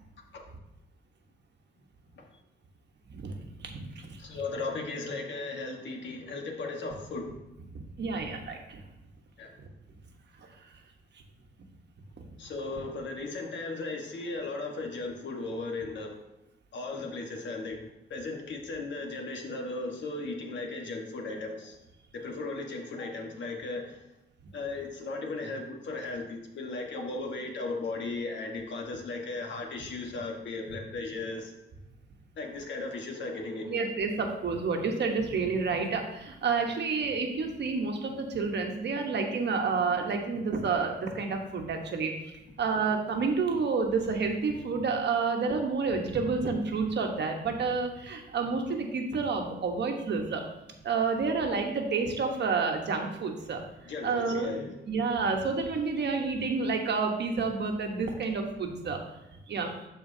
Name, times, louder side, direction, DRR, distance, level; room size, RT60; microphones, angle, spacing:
voice 1, 3.6-4.2 7.7-8.8 33.7-42.1 42.6-50.4 50.8-53.6 54.0-54.5 54.9-59.0 59.5-59.7, right 4 dB, 60° right, 3 dB, 1.2 m, -29 dB
voice 2, 4.2-7.3 9.4-9.5 12.4-16.1 16.7-17.8 18.1-21.8 22.1-23.8 24.5-31.5 32.4-33.7 53.9-54.7, left 3 dB, 70° left, 2 dB, 1.4 m, -36 dB
12.5 x 4.4 x 2.8 m, 0.95 s
cardioid pair, 105°, 20 cm